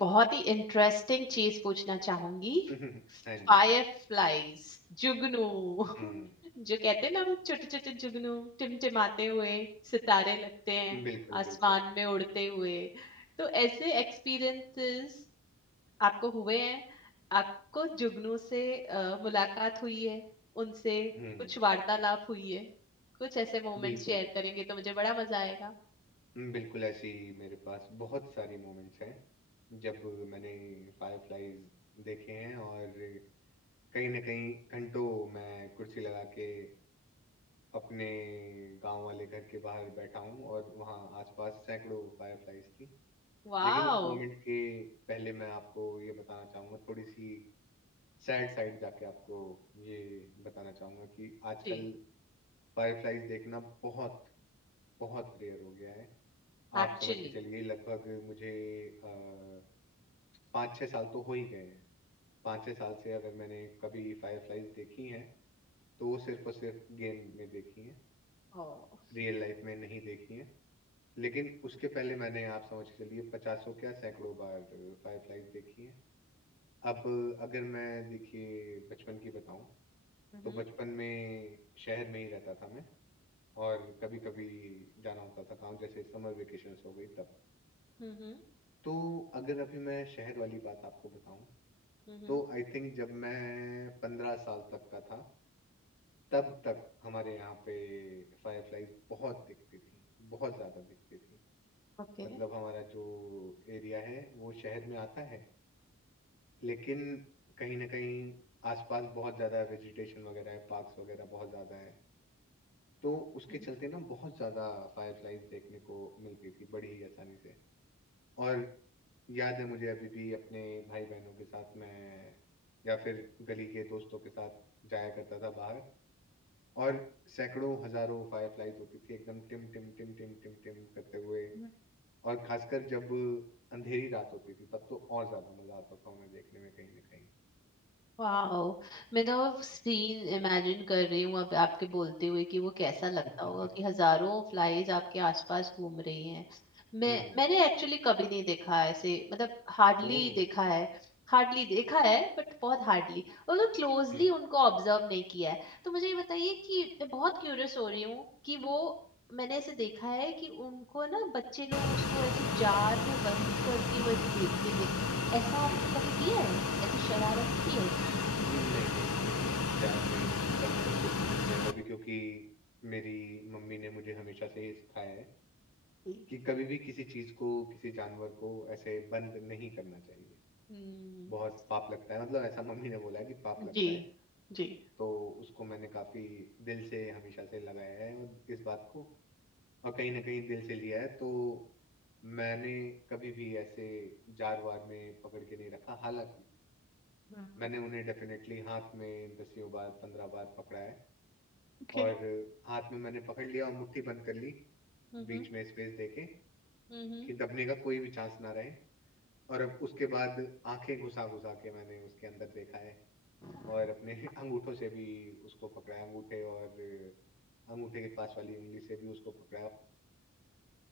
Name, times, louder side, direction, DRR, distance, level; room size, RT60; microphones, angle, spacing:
voice 1, 0.0-2.7 3.5-6.1 6.6-11.0 11.3-15.1 16.0-17.0 17.3-17.4 17.7-20.2 20.5-21.1 21.5-22.7 23.2-25.7 43.4-44.2 51.7-51.8 56.7-56.8 68.5-68.8 80.3-80.5 88.0-88.4 92.1-92.3 102.2-102.4 131.6-131.7 138.2-146.4 146.9-150.9 151.3-152.3 152.6-158.9 159.3-165.7 166.2-168.2 176.1-176.2 180.7-181.3 183.7-184.0 184.5-184.7 197.3-197.5 202.0-202.1 205.1-205.4 206.9-207.3 213.4-213.7, left 2 dB, 20° left, 3 dB, 1.5 m, -32 dB
voice 2, 2.7-3.6 5.9-6.3 10.9-11.7 21.1-21.5 23.7-24.2 26.3-29.2 29.7-31.7 32.0-33.2 33.9-36.7 37.7-42.9 43.6-47.4 48.2-52.0 52.8-54.1 55.0-56.1 56.7-59.6 60.5-61.8 62.4-65.3 66.0-67.9 69.1-70.5 71.2-75.9 76.8-79.7 80.4-82.8 83.5-87.3 88.8-91.4 92.3-95.2 96.3-99.4 100.2-100.9 102.2-105.4 106.6-107.2 107.6-108.3 108.6-111.9 113.0-117.5 118.4-118.7 119.3-122.3 122.8-124.5 124.8-125.8 126.7-131.5 132.2-133.4 133.7-137.2 147.0-147.4 150.0-150.4 154.1-154.3 165.6-165.9 168.4-172.4 172.8-175.3 176.3-180.3 181.3-184.0 185.0-189.0 189.8-191.6 192.2-196.4 197.6-200.9 201.9-204.5 205.2-206.3 207.2-208.7 209.5-212.9 213.7-217.1 217.7-219.7, left 2 dB, 60° left, -1 dB, 3.0 m, -41 dB
Fixed-wing aircraft airplane, 161.7-171.7, left 4 dB, 80° left, 1.1 m, -32 dB
21.0 x 18.0 x 3.0 m, 0.43 s
head